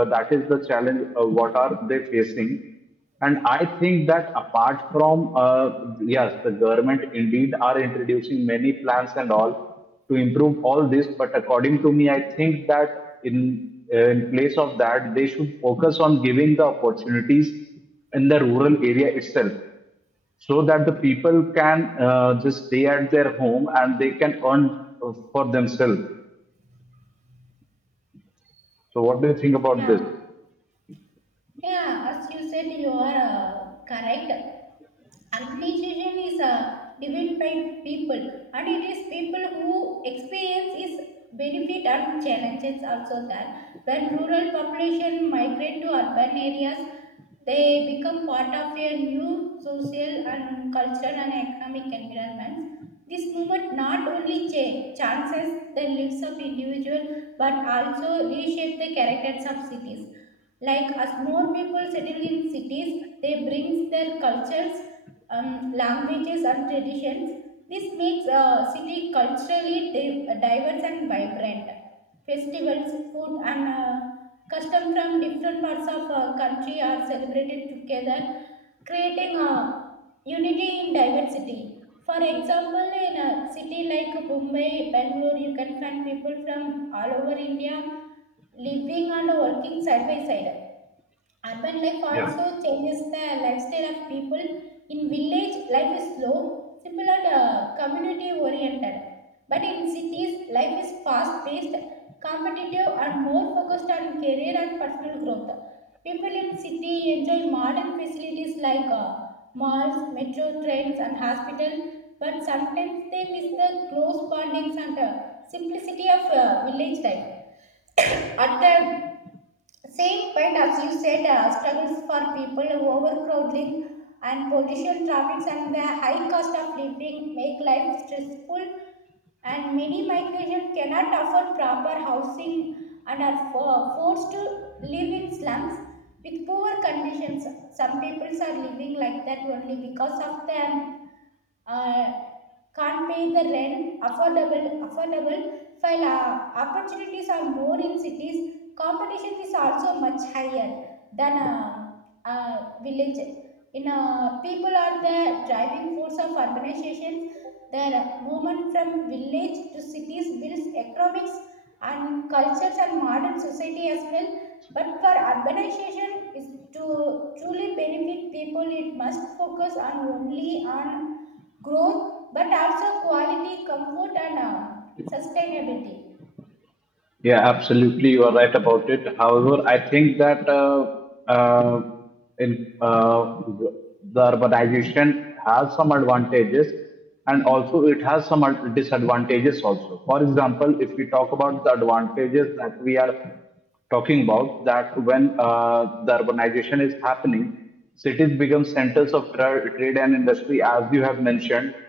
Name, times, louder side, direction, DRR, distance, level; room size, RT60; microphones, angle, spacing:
voice 1, 0.0-2.6 3.2-9.5 10.1-12.9 13.2-13.6 13.9-17.5 18.1-19.5 20.4-24.7 25.0-26.0 28.9-30.0 92.1-92.3 175.0-175.1 177.2-180.9 181.3-181.8 182.4-183.7 184.0-186.7 187.3-193.2 193.9-197.5 198.0-201.7, equal, 5° right, 6 dB, 1.2 m, -19 dB
voice 2, 31.6-34.5 35.3-40.9 41.3-46.8 47.4-52.6 53.1-57.1 57.4-60.0 60.6-62.9 63.2-64.7 65.3-67.3 67.7-71.6 72.3-74.0 74.5-78.3 78.9-79.7 80.3-81.7 82.1-87.9 88.5-90.6 91.4-94.5 94.9-96.5 96.8-99.0 99.5-101.8 102.2-105.6 106.0-109.2 109.5-111.8 112.2-115.2 115.5-117.2 118.0-118.9 119.8-123.9 124.2-128.7 129.4-132.7 133.1-134.5 134.8-135.7 136.2-137.5 137.8-140.8 141.7-142.2 142.7-145.5 145.8-148.5 148.8-150.7 151.1-151.9 152.2-153.3 153.7-157.3 157.7-161.3 161.8-164.4 164.7-166.4 166.7-171.0 171.6-172.0 172.3-174.7 175.1-176.0 187.3-187.6, right 2 dB, 30° right, 6 dB, 6.4 m, -25 dB
29.5 x 21.5 x 9.0 m, 0.86 s
head